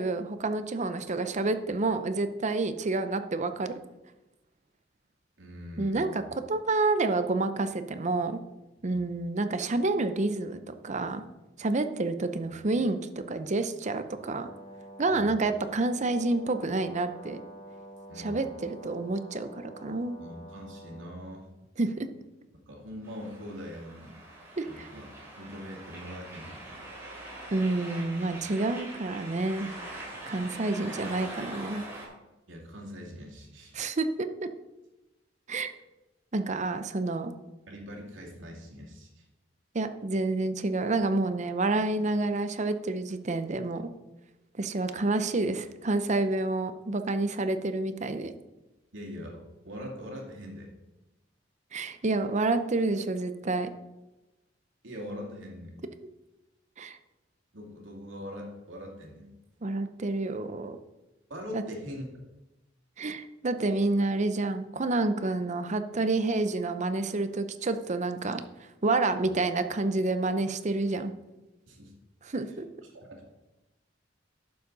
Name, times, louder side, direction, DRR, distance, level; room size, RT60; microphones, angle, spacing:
voice 1, 0.0-3.7 5.8-8.4 8.8-11.2 11.6-14.5 15.0-17.4 18.2-20.2 21.8-22.1 24.6-24.9 27.5-29.7 30.3-31.9 33.7-34.5 35.5-35.7 36.3-37.3 39.7-43.9 44.5-48.3 51.7-53.7 56.8-57.0 59.6-60.8 61.5-61.6 63.0-68.4 68.8-71.1 72.2-72.7, right 2 dB, 40° right, 10 dB, 0.6 m, -29 dB
voice 2, 5.4-6.3 8.9-9.1 15.1-15.4 18.1-18.4 20.2-21.5 22.7-24.2 24.6-25.1 25.4-26.8 28.2-28.7 32.5-33.8 37.7-39.2 48.9-50.7 54.8-55.8 57.5-59.3 61.3-62.1 71.7-71.9 72.9-73.2, equal, 90° right, -1 dB, 2.3 m, -42 dB
Brass instrument, 14.1-21.2, right 1 dB, 25° left, 3.6 m, -47 dB
sound 1, 23.0-32.1, right 1 dB, 15° right, 3.4 m, -43 dB
11.5 x 7.1 x 4.0 m, 1.0 s
head